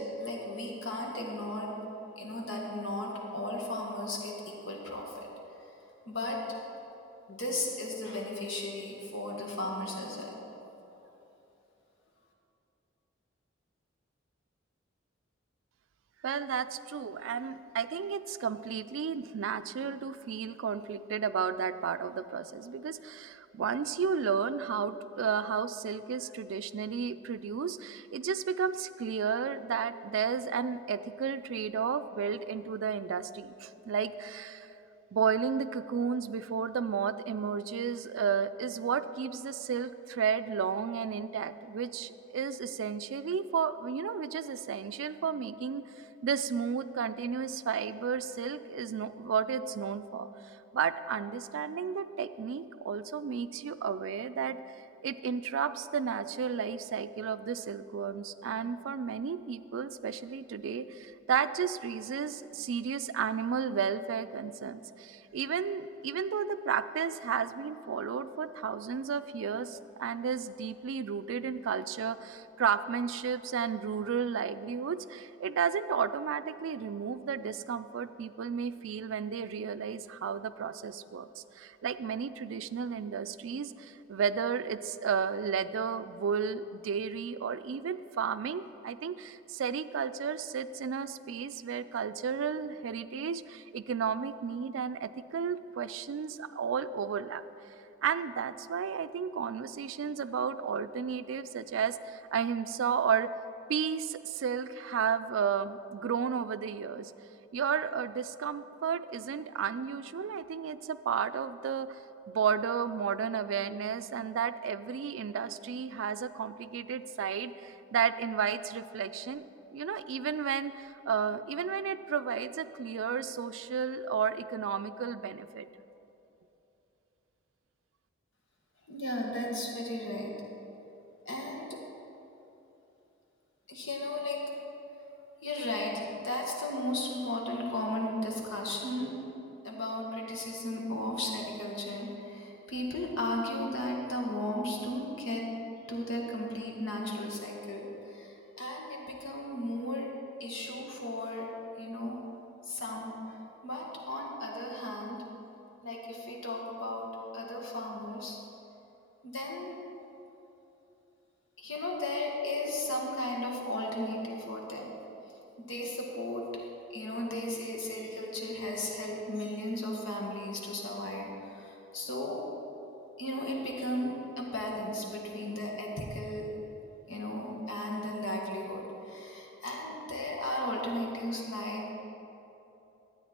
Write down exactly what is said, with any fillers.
like we can't ignore, you know, that not all farmers get equal profit, but this is the beneficiary for the farmers as well. Well, that's true. And I think it's completely natural to feel conflicted about that part of the process because once you learn how to, uh, how silk is traditionally produced, it just becomes clear that there's an ethical trade-off built into the industry. Like boiling the cocoons before the moth emerges uh, is what keeps the silk thread long and intact, which is essentially for you know which is essential for making the smooth continuous fiber silk is no, what it's known for. But understanding the technique also makes you aware that it interrupts the natural life cycle of the silkworms, and for many people, especially today, that just raises serious animal welfare concerns. Even even though the practice has been followed for thousands of years and is deeply rooted in culture, craftsmanships, and rural livelihoods, it doesn't automatically remove the discomfort people may feel when they realize how the process works. Like many traditional industries, whether it's uh, leather, wool, dairy, or even farming, I think sericulture sits in a space where cultural heritage, economic need, and ethical questions all overlap. And that's why I think conversations about alternatives such as ahimsa or peace silk have uh, grown over the years. Your uh, discomfort isn't unusual. I think it's a part of the border modern awareness, and that every industry has a complicated side that invites reflection. You know, even when uh, even when it provides a clear social or economical benefit. Yeah, that's very right. And you know, like you're right, that's the most important common discussion about criticism of sericulture. People argue that the worms don't get to their complete natural cycle, and it become more issue for, you know, some. But on other hand, like if we talk about other farmers, then you know there is some kind of alternative for them. They support, you know, they say sericulture has helped millions of families to survive. So you know it become a balance between the ethical, you know, and the livelihood. And there are alternatives like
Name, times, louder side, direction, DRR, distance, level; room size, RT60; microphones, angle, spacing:
voice 1, 0.0-1.8 2.2-5.3 6.1-6.4 7.3-10.3 128.9-130.3 131.3-131.8 133.7-134.5 135.4-139.1 139.6-145.4 145.9-150.1 150.4-151.5 151.8-152.2 152.7-155.2 155.8-157.1 157.3-158.4 159.2-159.7 161.6-164.9 165.6-166.5 166.9-172.4 173.2-176.5 177.1-181.9, left 1 dB, 85° left, 0 dB, 1.8 m, -35 dB
voice 2, 16.2-34.7 35.1-50.3 50.7-54.6 55.0-97.4 98.0-103.3 103.7-107.1 107.5-112.0 112.3-119.4 119.7-125.7, right 7 dB, 85° right, 13 dB, 0.4 m, -33 dB
13.0 x 8.7 x 4.4 m, 3.0 s
head